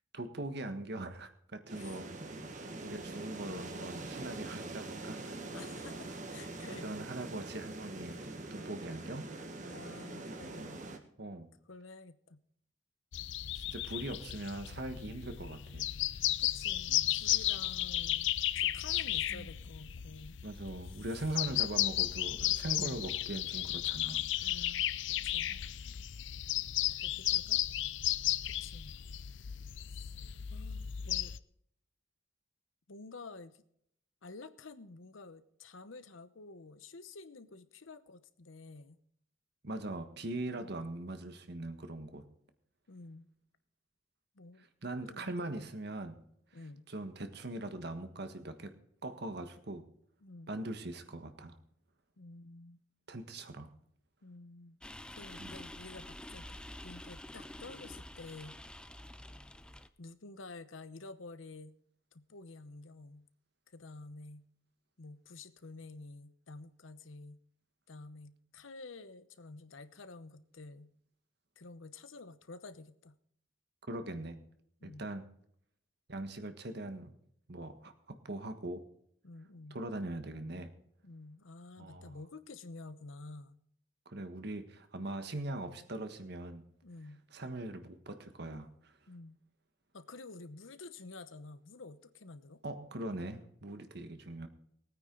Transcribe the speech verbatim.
돋보기 안경 같은 거 되게 좋은 걸 어, 신하게 갖다 볼까? 전 할아버지 할머니 돋보기 안경? 어, 그걸로 해야겠다. 진짜 불이 없으면 살기 힘들 것 같아. 그치. 불이랑 그 카는이 있어야 될 것 같고. 맞아. 우리가 생선을 잡아먹어도 생거를 먹기엔 좀 그렇잖아. 음, 그치. 거기다가, 그치. 아, 뭐, 뭔가 이렇게 안락한 뭔가 잠을 자고 쉴 수 있는 곳이 필요할 것 같은데. 맞아. 비라도 안 맞을 수 있는 그런 곳. 음, 뭐, 난 칼만 있으면 음, 좀 대충이라도 나뭇가지 몇 개 꺾어가지고 음, 만들 수 있을 것 같아. 음. 텐트처럼. 음, 그럼 우리가, 우리가 막 이렇게 딱 떨어졌을 때 누군가가 잃어버린 돋보기 안경, 그 다음에 뭐 부시 돌멩이, 나뭇가지, 그 다음에 칼처럼 좀 날카로운 것들, 그런 걸 찾으러 막 돌아다니겠다. 그러겠네. 음, 일단 양식을 최대한 뭐 확- 확보하고 음, 음, 돌아다녀야 되겠네. 음. 아, 맞다. 어, 먹을 게 중요하구나. 그래. 우리 아마 식량 없이 떨어지면 음, 삼 일을 못 버틸 거야. 음. 아, 그리고 우리 물도 중요하잖아. 물을 어떻게 만들어? 어, 그러네. 물이 되게 중요.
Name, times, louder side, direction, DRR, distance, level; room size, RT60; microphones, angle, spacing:
voice 1, 0.1-2.1 2.5-5.4 6.8-9.3 11.2-11.5 13.5-15.9 16.9-17.1 19.3-19.5 20.4-24.6 25.5-25.6 39.6-42.3 44.8-46.2 46.9-48.7 49.0-49.9 50.5-51.6 53.1-53.8 55.4-55.6 73.9-74.4 74.8-75.2 76.1-77.1 77.5-78.8 79.7-80.7 81.8-82.2 84.0-86.6 87.3-88.9 92.6-94.5, right 1 dB, 60° right, 9 dB, 1.5 m, -41 dB
sound 1, 1.7-11.0, right 2 dB, 40° right, 1.6 m, -44 dB
voice 2, 5.5-7.1 9.7-11.0 11.7-12.4 16.4-20.4 22.8-23.1 24.4-24.9 25.2-25.5 27.0-27.6 28.6-28.9 29.9-30.1 30.5-31.3 32.9-33.6 34.2-39.0 42.9-43.3 44.3-44.7 45.1-45.3 46.5-46.9 50.2-50.5 52.2-52.8 54.2-54.8 55.1-56.6 56.8-58.6 60.0-61.8 62.1-63.3 63.7-64.4 65.0-67.4 67.9-70.9 71.6-73.2 74.8-75.1 79.2-79.8 81.0-83.6 86.8-87.2 89.1-89.4 89.9-92.6, left 3 dB, 90° left, 12 dB, 1.0 m, -50 dB
sound 2, 13.1-31.4, left 13 dB, 65° left, 0.5 m, -34 dB
sound 3, 54.8-59.9, left 1 dB, 5° left, 0.5 m, -48 dB
19.5 x 9.3 x 3.9 m, 0.69 s
head